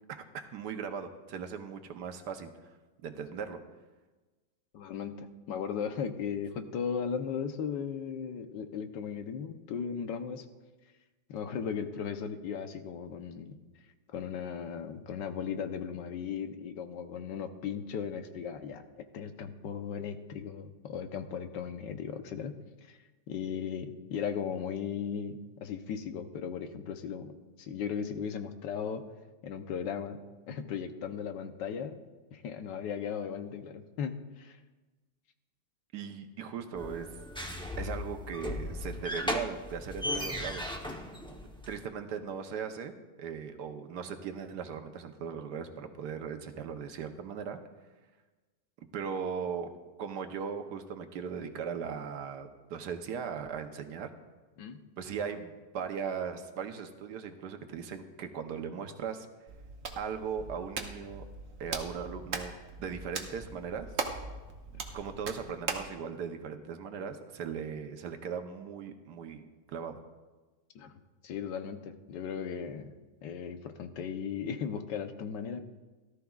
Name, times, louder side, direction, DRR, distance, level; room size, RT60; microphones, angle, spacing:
voice 1, 0.1-2.5 3.0-3.6 35.9-37.1 37.8-40.7 41.7-47.6 48.9-49.7 50.0-54.1 55.0-59.3 60.0-61.2 61.6-63.9 64.9-69.9, right 6 dB, 75° right, 7 dB, 1.4 m, -38 dB
voice 2, 4.7-10.4 11.3-13.6 14.1-22.6 22.9-23.0 23.3-29.0 29.4-30.2 30.5-32.0 32.3-34.6 54.6-54.8 64.7-64.9 70.7-71.0 71.2-72.9 73.2-75.6, left 7 dB, 90° left, 8 dB, 1.5 m, -37 dB
sound 1, 36.7-41.8, left 1 dB, 10° left, 0.3 m, -37 dB
Hands, 59.5-65.9, right 4 dB, 50° right, 1.2 m, -40 dB
17.0 x 13.0 x 2.4 m, 1.2 s
omnidirectional pair, 1.9 m